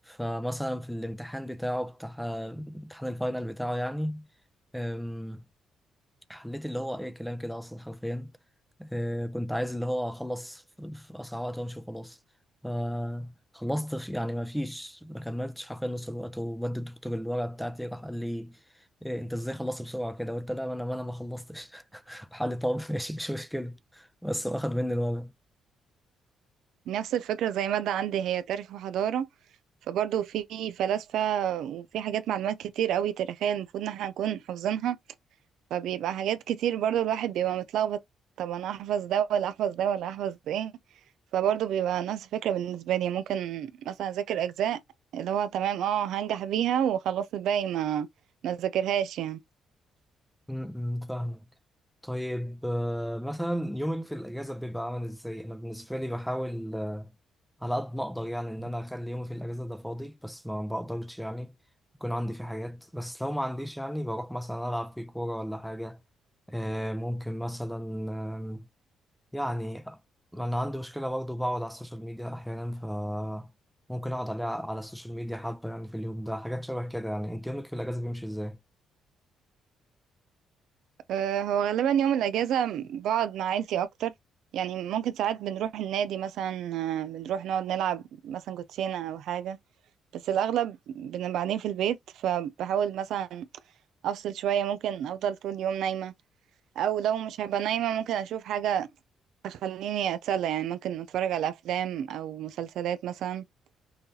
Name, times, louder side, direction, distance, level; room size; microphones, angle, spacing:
voice 1, 0.0-4.3 4.7-5.4 6.3-8.3 8.8-12.2 12.6-25.3 50.5-51.5 52.0-57.1 57.6-61.5 62.0-66.0 66.5-68.7 69.3-70.0 70.3-73.5 73.9-78.6, equal, ahead, 0.6 m, -33 dB
voice 2, 26.9-29.3 29.9-35.0 35.7-38.0 38.4-40.7 41.3-44.8 45.1-48.1 48.4-49.4 81.1-84.1 84.5-89.6 90.1-93.5 94.0-96.1 96.8-98.9 99.4-103.4, right 10 dB, 80° right, 0.4 m, -29 dB
5.5 x 2.3 x 2.7 m
cardioid pair, 90°, 0 cm